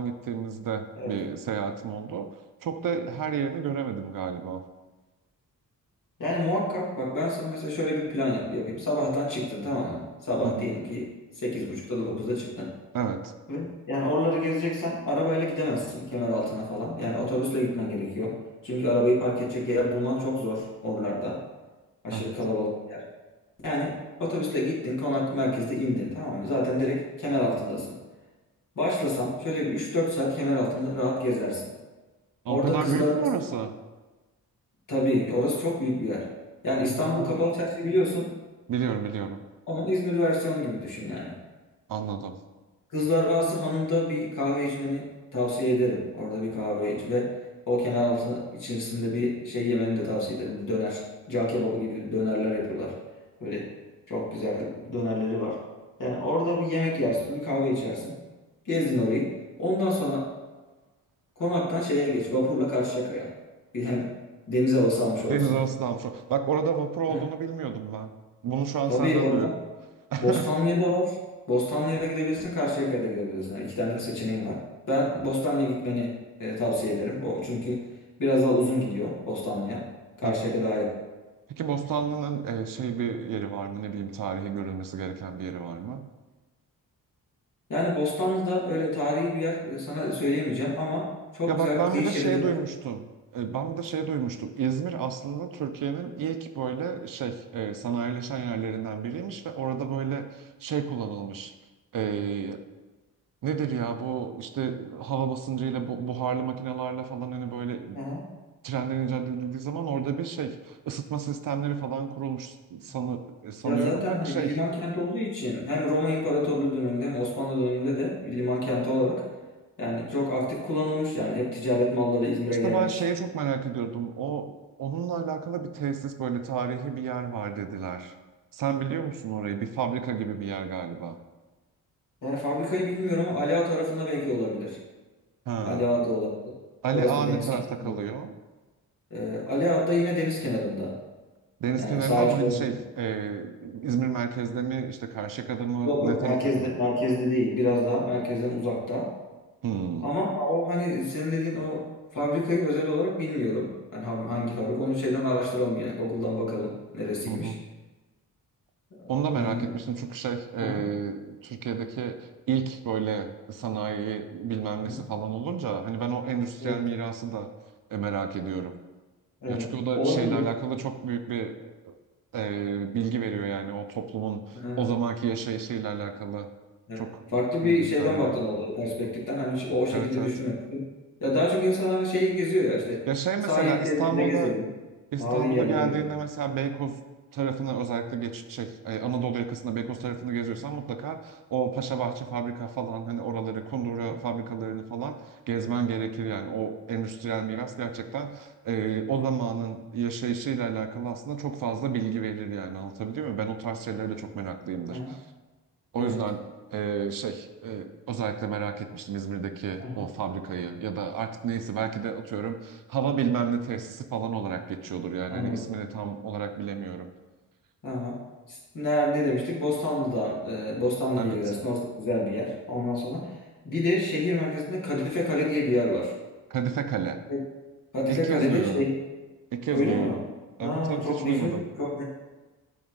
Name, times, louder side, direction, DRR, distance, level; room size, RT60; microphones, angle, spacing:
voice 1, 0.0-2.3 2.6-4.6 10.4-10.7 12.9-13.3 22.1-22.3 32.4-33.7 36.8-37.4 38.7-39.4 41.9-42.4 65.3-68.1 68.4-69.5 70.1-70.5 80.2-80.5 81.5-86.1 91.5-101.5 101.9-102.6 103.4-108.0 108.6-114.6 122.6-128.1 128.5-131.2 135.5-135.9 136.8-138.3 141.6-146.7 149.6-150.1 157.3-157.6 159.1-167.5 167.9-168.7 169.5-171.9 172.3-176.5 177.0-178.3 179.9-180.3 183.1-184.5 185.1-187.0 187.3-205.2 205.9-206.4 206.7-217.1 221.2-221.4 226.5-227.2 228.1-228.9 229.5-230.2 230.6-231.6, right 8 dB, 65° right, 8 dB, 0.5 m, -30 dB
voice 2, 6.2-11.0 11.4-12.7 13.5-18.3 18.6-21.4 22.0-23.0 23.6-28.0 28.8-31.7 32.5-33.2 34.9-36.3 36.6-38.3 39.7-41.3 42.9-47.3 47.7-51.0 51.3-52.9 53.4-53.7 54.1-55.6 56.0-58.2 58.7-59.3 59.6-60.3 61.4-63.3 63.7-64.1 64.5-65.6 67.1-67.2 68.9-69.5 70.2-71.2 71.5-74.6 74.9-76.1 76.4-77.9 78.2-79.8 80.2-80.9 87.7-92.4 107.9-108.2 113.6-119.2 119.8-122.9 132.2-134.8 135.7-136.3 136.9-137.5 137.8-137.9 139.1-140.9 141.8-142.6 145.8-149.1 150.0-151.8 152.1-157.5 159.3-159.7 160.6-160.8 164.8-165.0 166.6-166.8 169.4-169.7 170.0-170.4 174.6-174.9 176.9-177.0 177.3-180.8 181.2-183.1 183.5-184.6 185.2-186.0 194.0-194.1 204.9-205.1 206.0-206.2 209.8-210.0 215.3-215.7 217.8-218.2 218.5-223.3 223.6-226.1 227.9-228.9 229.7-230.2 230.6-232.0, left 1 dB, 60° left, -4 dB, 2.0 m, -27 dB
8.8 x 3.5 x 3.6 m, 1.2 s
wide cardioid pair, 115°, 36 cm